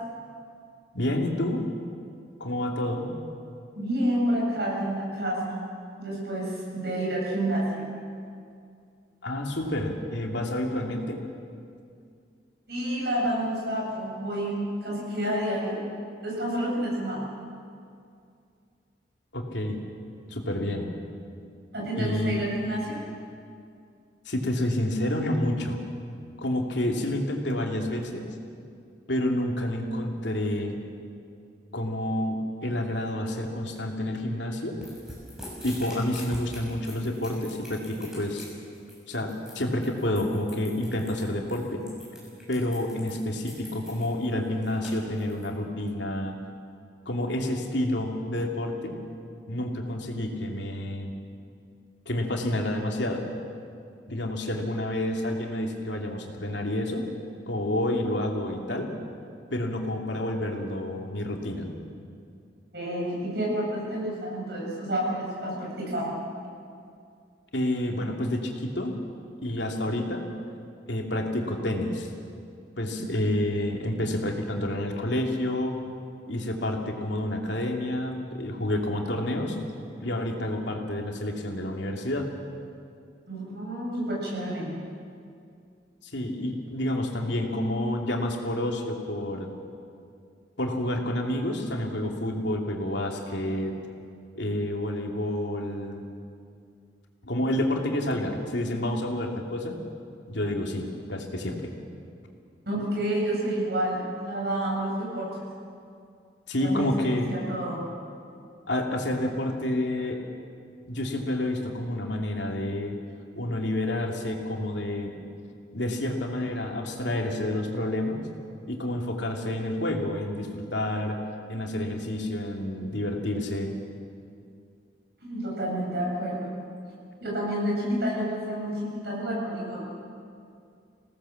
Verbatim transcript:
Bien, ¿y tú? ¿Cómo va todo? Bien, por acá en la casa, después de ir al gimnasio. Ah, súper. Eh, ¿vas habitualmente? Y la verdad me gusta harto, voy casi que a diario, descanso los fines de semana. Ok, súper bien. ¿A ti te gusta ir al Y gimnasio? si te soy sincero, no mucho. Como que sí lo intenté varias veces, pero nunca le encontré como el agrado a ser constante en el gimnasio. Tipo, a mí sí me gustan mucho los deportes y practico pues, o sea, siempre que puedo, como que intento hacer deporte, pero en específico como ir al gimnasio, tener una rutina, como ese estilo de deporte, nunca conseguí que me, que me fascinara demasiado. Digamos, si alguna vez alguien me dice que vayamos a entrenar y eso, como voy y lo hago y tal, pero no como para volverlo mi rutina. Eh, ¿y qué deportes te gustan entonces? O sea, ¿cuáles has practicado? Eh, bueno, pues de chiquito y hasta ahorita eh, practico tenis. Pues eh, empecé practicándolo en el colegio, hice parte como de una academia, eh, jugué como en torneos y ahorita hago parte de la selección de la universidad. Mm, súper chévere. Sí, y digamos también como ya más por ocio, por, por jugar con amigos, también juego fútbol, juego básquet, eh, voleibol, como el deporte que salga. Si dicen vamos a jugar tal cosa, yo digo sí, casi que siempre. Ok, yo soy igual, la verdad, amo los deportes, Sí, como también que hacía todo. a- hacer deporte yo siempre lo he visto como una manera de uno liberarse, como de, de cierta manera, abstraerse de los problemas y como enfocarse en el juego, en disfrutar, en hacer ejercicio, en divertirse. Totalmente de acuerdo. Yo también de chiquita, yo empecé muy chiquita a jugar voleibol.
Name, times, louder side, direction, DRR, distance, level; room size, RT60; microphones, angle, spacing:
voice 1, 0.9-1.6 2.4-3.1 9.2-11.2 19.3-19.8 20.3-20.9 21.9-22.6 24.3-25.8 26.4-28.3 29.1-30.7 31.7-34.8 35.6-38.5 39.1-41.8 42.5-46.3 47.1-49.0 49.5-51.1 52.1-53.2 54.1-57.0 57.5-58.9 59.5-61.7 67.5-69.0 69.4-70.3 70.9-72.1 72.8-75.8 76.3-79.6 80.0-82.3 86.0-89.5 90.6-93.7 94.4-96.0 97.2-99.8 100.3-101.7 106.5-107.3 108.7-110.2 110.8-113.0 113.3-115.1 115.7-118.2 118.7-121.2 121.5-123.7, left 1 dB, 75° left, 1 dB, 2.8 m, -29 dB
voice 2, 3.8-5.6 6.0-7.9 12.7-15.8 16.2-17.2 21.7-23.0 62.7-66.2 83.3-84.8 102.7-105.4 106.6-107.9 125.2-126.6 127.2-129.8, right 1 dB, 60° right, -3 dB, 8.0 m, -29 dB
Cat Eating, 34.8-45.5, equal, 5° right, 6.8 m, -44 dB
26.5 x 18.0 x 7.3 m, 2.4 s
head